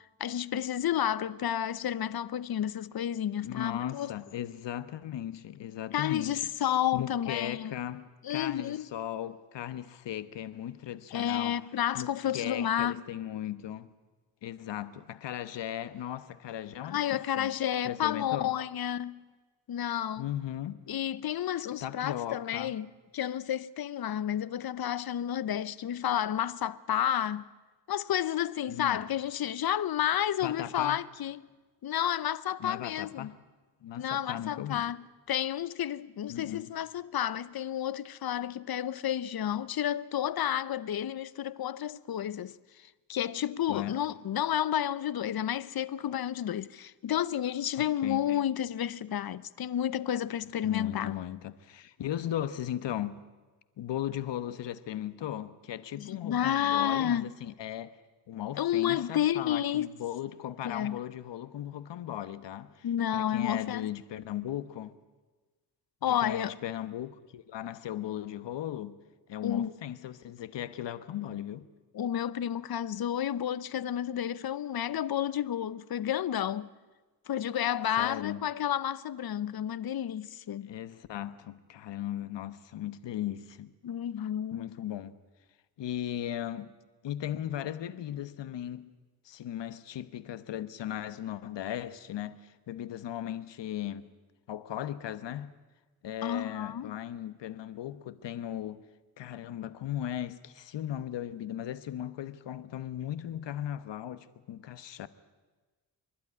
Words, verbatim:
A gente precisa ir lá pra, pra experimentar um pouquinho dessas coisinhas, tá? Muito Nossa, gostoso. exatamente, Carne de exatamente. sol também. Muqueca, carne de Uhum. sol, carne seca é muito É, tradicional. pratos com frutos do Muqueca eles mar. têm muito. Exato. Acarajé, nossa, acarajé é uma Ai, o delícia. acarajé, Já experimentou? pamonha. Não. Uhum. E tem umas, uns pratos Tapioca. também que eu não sei se tem lá, mas eu vou tentar achar no Nordeste, que me falaram maçapá, umas coisas assim, sabe? Que a Hum. gente jamais ouviu Vatapá? falar aqui. Não, é Não é maçapá mesmo. vatapá? Não, Maçapá, nunca ouvi. maçapá. Tem uns que eles, não sei se é esse Hum. maçapá, mas tem um outro que falaram que pega o feijão, tira toda a água dele e mistura com outras coisas. Que é tipo, Ué, não, não é um baião de dois, é mais seco que o baião de dois. Então, assim, a gente vê ok. muita diversidade, tem muita coisa para Muita, experimentar. muita. E os doces, então? O bolo de rolo você já experimentou? Que é tipo um rocambole, mas Ah, assim, é uma é uma ofensa falar que delícia! bolo, comparar um bolo de rolo com um rocambole, tá? Pra Não, é quem uma é de, oferta. de Pernambuco, de quem é de Olha, Pernambuco, que lá nasceu o bolo de rolo, é uma o, ofensa você dizer que aquilo é rocambole, viu? o meu primo casou e o bolo de casamento dele foi um mega bolo de rolo, foi grandão. Foi de goiabada com Sério. aquela massa branca, uma delícia. Exato. Caramba, nossa, muito delícia. Uhum. Muito bom. E, e tem várias bebidas também, sim, mais típicas, tradicionais do Nordeste, né? Bebidas normalmente alcoólicas, né? É, Aham. lá em Pernambuco tem o... Caramba, como é? Esqueci o nome da bebida, mas é assim, uma coisa que com- toma muito no carnaval, tipo com cachaça.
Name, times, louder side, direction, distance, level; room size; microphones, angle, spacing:
voice 1, 0.2-4.1 5.9-7.7 8.2-8.9 11.1-13.0 16.8-19.2 19.7-20.3 20.9-27.5 27.9-31.4 31.8-33.3 34.0-42.6 42.8-51.1 56.0-57.4 58.6-59.9 60.6-61.0 62.8-63.9 66.0-66.5 69.4-69.7 71.9-76.7 77.3-80.7 83.8-84.7 96.2-97.0, left 10 dB, 60° left, 0.8 m, -31 dB
voice 2, 3.4-6.5 6.9-11.6 11.9-13.9 14.4-17.5 17.8-18.5 20.2-20.8 21.8-22.7 28.7-29.0 30.4-31.0 32.6-33.4 33.8-34.8 36.3-36.7 43.7-44.0 47.7-48.2 50.6-53.2 53.8-58.0 58.3-62.9 63.1-64.9 66.0-69.0 69.3-71.7 78.0-78.4 80.6-83.7 84.5-85.1 85.8-86.7 87.0-88.9 89.2-94.1 94.5-95.5 96.0-98.8 99.2-105.1, left 11 dB, 80° left, 1.1 m, -37 dB
26.5 x 12.0 x 9.6 m
cardioid pair, 85°, 42 cm